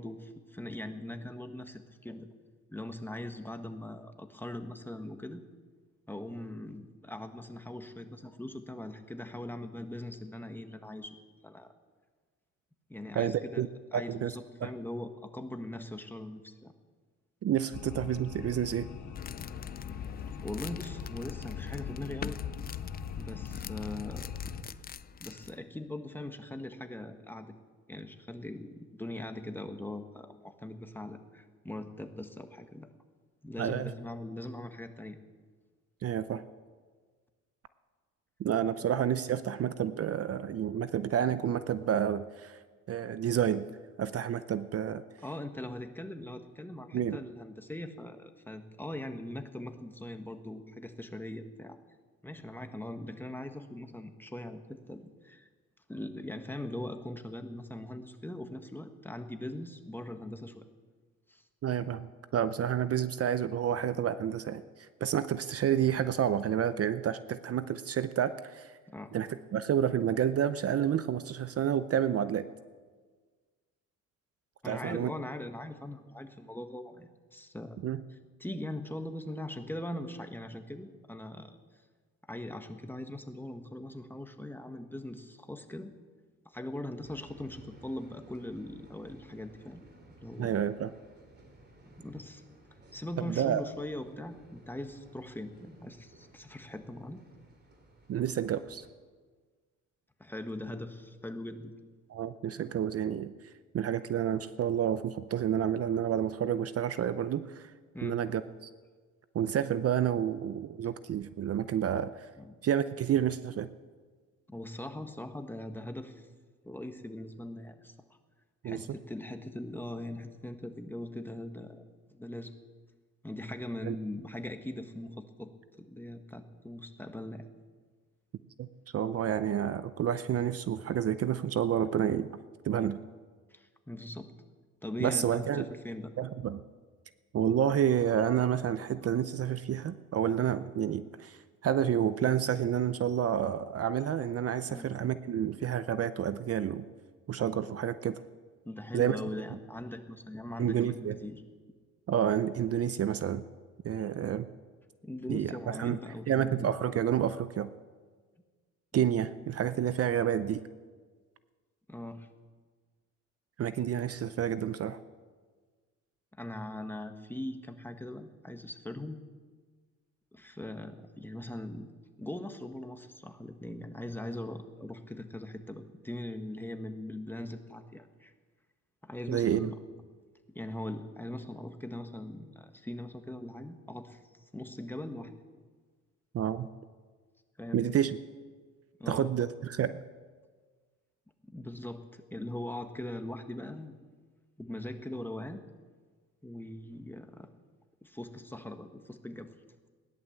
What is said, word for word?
في في- يعني انا كان برضه نفس التفكير ده، اللي هو مثلا عايز بعد ما اتخرج مثلا وكده اقوم اقعد مثلا احوش شويه مثلا فلوس وبتاع، بعد كده احاول اعمل بقى البيزنس اللي انا ايه اللي انا عايزه، اللي انا يعني عايز عايز كده، تعمل عايز بيزنس. بالظبط فاهم اللي هو اكبر من نفسي واشتغل على نفسي يعني. نفسك تفتح بيزنس بيزنس ايه؟ والله بص هو لسه مفيش حاجه في دماغي قوي، بس آه، بس اكيد برضه فاهم مش هخلي الحاجه قاعده، يعني مش هخلي الدنيا قاعده كده، او اللي هو أبقى معتمد مثلا على مرتب بس او حاجه، لا لازم ايوه لازم اعمل لازم اعمل حاجات تانية. ايوه فاهم. لا، انا بصراحه نفسي افتح مكتب، آه، يعني المكتب بتاعي انا يكون مكتب آه، ديزاين. افتح مكتب آه، اه انت لو هتتكلم لو هتتكلم عن الحته تصميم. الهندسيه ف... ف اه يعني مكتب مكتب ديزاين برضو حاجه استشاريه بتاع ماشي انا معاك انا، لكن انا عايز اخرج مثلا شويه عن الحته ال- يعني فاهم اللي هو اكون شغال مثلا مهندس وكده، وفي نفس الوقت عندي بيزنس بره الهندسه شويه. ايوه فاهم. لا بصراحه انا البيزنس بتاعي عايز يبقى هو حاجه تبع الهندسه يعني. بس مكتب استشاري دي حاجه صعبه، خلي بالك يعني. انت عشان تفتح مكتب استشاري بتاعك اه انت محتاج تبقى خبره في المجال ده مش اقل من خمستاشر سنه، وبتعمل معادلات. كنت انا عارف عارف المعلومات اه انا دي؟ عارف انا عارف انا عارف الموضوع ده طبعا يعني، بس مم. تيجي يعني ان شاء الله باذن الله. عشان كده بقى انا مش ع- يعني عشان كده انا عايز عشان كده عايز مثلا اللي هو لما اتخرج مثلا محوش شويه اعمل بيزنس خاص كده، حاجه بره هندسه، عشان خاطر مش هتتطلب بقى كل ال- أو الحاجات دي فاهم اللي هو. ايوه ايوه فاهم. بس سيبك بقى من طب الشغل ده شويه وبتاع، انت عايز تروح فين يعني؟ عايز تسافر في حته معينه؟ نفسي اتجوز. حلو، ده هدف حلو جدا. اه نفسي اتجوز يعني. من الحاجات اللي انا ان شاء الله في مخططي ان انا اعملها، ان انا بعد ما اتخرج واشتغل شويه برضو، ان امم انا اتجوز ونسافر بقى انا وزوجتي في الاماكن بقى. في اماكن كتير نفسي اسافر. هو الصراحه الصراحه ده ده هدف رئيسي بالنسبه لنا يعني الصراحه. بالظبط. حته ال- حته ال- اه يعني حته ان انت تتجوز دي ده ده ده لازم، يعني دي حاجه من حاجه اكيده في المخططات اللي هي بتاعت مستقبلنا يعني. ان شاء الله يعني، آه، كل واحد فينا نفسه في حاجه زي كده، فان شاء الله ربنا يكتبها لنا. بالظبط. طب ايه بس وبعد ناوي كده تسافر فين بقى؟ نسافر بقى. والله انا مثلا الحته اللي نفسي اسافر فيها، او اللي انا يعني هدفي وبلان بتاعتي ان انا ان شاء الله اعملها، ان انا عايز مم. اسافر اماكن فيها غابات وادغال و- وشجر وحاجات كده. ده زي حلو قوي ده، مثلا يعني عندك مثلا يا عم عندك اماكن اندونيسيا. كتير. اه اندونيسيا مثلا. آه، في اندونيسيا وعمان مثلا بقى في والحاجات اماكن في دي. افريقيا، جنوب افريقيا، كينيا، الحاجات اللي فيها غابات دي. اه الاماكن دي انا نفسي اسافرها جدا بصراحه. انا انا في كام حاجه كده بقى عايز اسافرهم، في يعني مثلا جوه مصر وبره مصر الصراحه الاثنين يعني، عايز عايز أرو- اروح كده كذا حته بقى، دي من اللي هي من من البلانز بتاعتي يعني. عايز زي ايه؟ مثلا يعني هقول لك عايز مثلا اروح كده مثلا سينا مثلا كده ولا حاجه، اقعد في نص الجبل لوحدي اه فاهم. مديتيشن، اه تاخد استرخاء. بالظبط اللي هو اقعد كده لوحدي بقى وبمزاج كده وروقان، وفي وسط الصحراء بقى وفي وسط الجبل.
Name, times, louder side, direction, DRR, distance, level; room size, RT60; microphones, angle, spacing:
voice 1, 0.0-2.3 2.7-5.4 6.1-11.2 11.4-11.7 12.9-16.7 20.4-22.4 23.2-24.4 25.2-27.5 27.9-32.9 33.4-35.2 45.2-51.8 52.2-55.5 55.9-60.6 61.3-61.4 68.9-69.1 74.6-77.8 78.4-81.6 82.3-85.9 86.4-89.8 90.2-90.6 91.8-92.4 92.9-97.2 100.2-101.7 107.9-108.2 112.4-112.6 114.5-116.2 116.6-117.9 118.6-121.8 122.1-122.5 123.2-125.5 125.8-127.4 133.5-134.3 134.8-136.1 144.7-144.9 148.6-150.9 151.2-151.4 155.0-156.7 161.9-162.3 166.4-169.2 170.3-171.9 172.2-178.3 179.0-179.8 180.5-185.3 187.6-187.8 189.0-189.3 191.4-194.0 194.6-195.6 196.4-197.5 198.0-199.5, left 1 dB, 5° left, 6 dB, 1.5 m, -41 dB
voice 2, 13.1-13.7 13.9-14.3 14.6-14.7 17.4-18.9 33.6-33.9 36.0-36.4 38.4-42.6 42.9-43.6 44.0-45.0 46.9-47.2 61.6-68.7 69.1-72.4 74.6-75.1 77.8-78.0 90.4-90.9 93.3-93.6 98.1-98.8 102.1-103.3 103.7-107.7 108.0-108.7 109.3-112.3 112.6-113.7 118.6-118.8 123.8-124.0 128.6-128.7 128.9-132.3 132.6-133.0 135.0-135.7 136.2-136.6 137.3-146.8 147.3-148.2 148.9-149.2 150.6-151.2 152.1-153.4 153.8-154.5 155.3-156.0 156.3-157.7 158.9-160.6 163.6-165.0 179.3-179.7 186.3-186.7 187.7-188.2 189.1-190.0, right 9 dB, 50° right, 13 dB, 0.6 m, -29 dB
sound 1, 17.7-24.6, left 7 dB, 75° left, 1.3 m, -40 dB
sound 2, 19.1-25.6, left 8 dB, 30° left, 0.5 m, -45 dB
sound 3, 87.0-98.9, right 1 dB, 35° right, 3.3 m, -57 dB
17.5 x 11.0 x 7.4 m, 1.5 s
cardioid pair, 90°, 30 cm